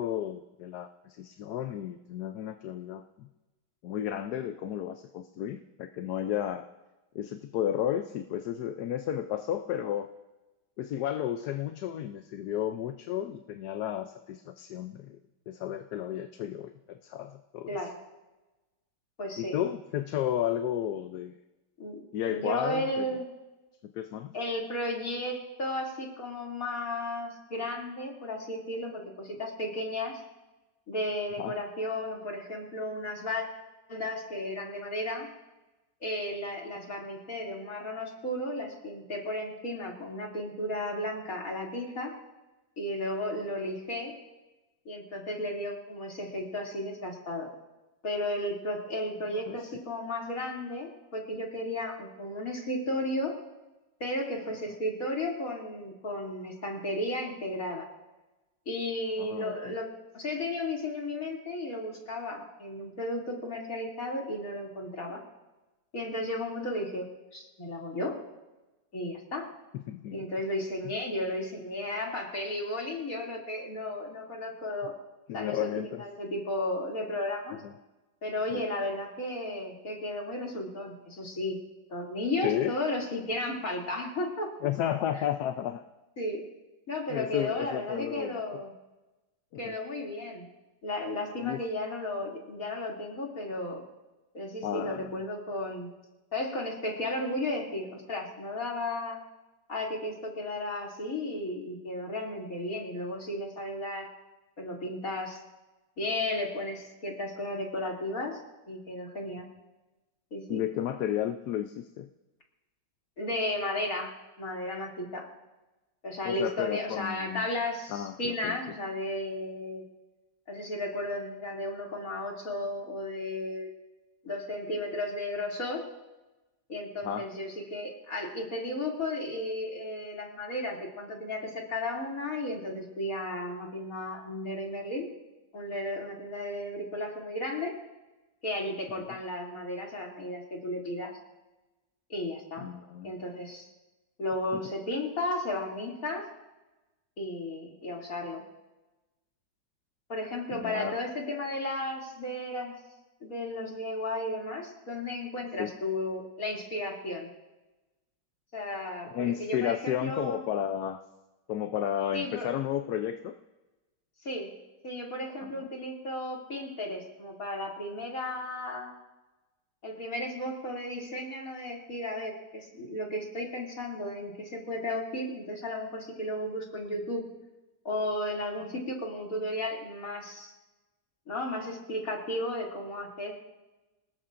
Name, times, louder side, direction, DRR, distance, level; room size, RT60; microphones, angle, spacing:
voice 1, 0.0-3.3 3.8-6.7 7.1-10.1 10.8-15.2 15.5-17.7 19.4-21.3 22.1-23.1 23.8-24.3 31.4-31.5 49.5-49.6 59.2-59.8 69.7-70.2 75.3-76.0 77.6-77.7 78.5-78.6 82.4-82.8 84.6-85.8 87.1-88.4 89.6-89.7 91.4-91.6 94.6-95.1 110.5-112.1 116.3-117.5 117.9-118.6 127.0-127.3 139.0-139.2 142.6-143.1 144.5-144.6 150.5-151.0 155.6-155.7 159.1-161.0 161.5-163.4, left 10 dB, 70° left, 7 dB, 1.2 m, -32 dB
voice 2, 17.7-18.0 19.2-19.6 21.8-23.3 24.3-30.2 30.9-33.5 33.9-35.3 36.0-42.1 42.8-44.2 44.8-47.5 48.0-53.4 54.0-57.9 58.7-65.2 65.9-68.2 68.9-69.5 70.1-74.9 75.3-77.6 78.2-81.6 81.9-84.5 86.2-86.5 86.9-88.7 89.6-90.4 90.8-93.8 94.3-95.9 96.3-99.2 99.7-104.1 104.6-105.4 106.0-108.4 108.7-109.5 110.3-110.6 113.2-115.3 116.0-119.9 120.5-123.7 124.2-125.9 126.7-135.1 135.5-137.8 138.4-141.1 142.1-142.7 143.0-143.7 144.2-146.3 147.2-148.4 150.1-152.8 153.2-157.3 158.5-160.4 162.1-162.5 164.2-164.5 164.8-168.9 169.8-177.2 177.8-180.5 181.3-183.4, left 1 dB, 50° left, -1 dB, 3.2 m, -34 dB
26.5 x 19.5 x 2.6 m, 1.1 s
omnidirectional pair, 1.9 m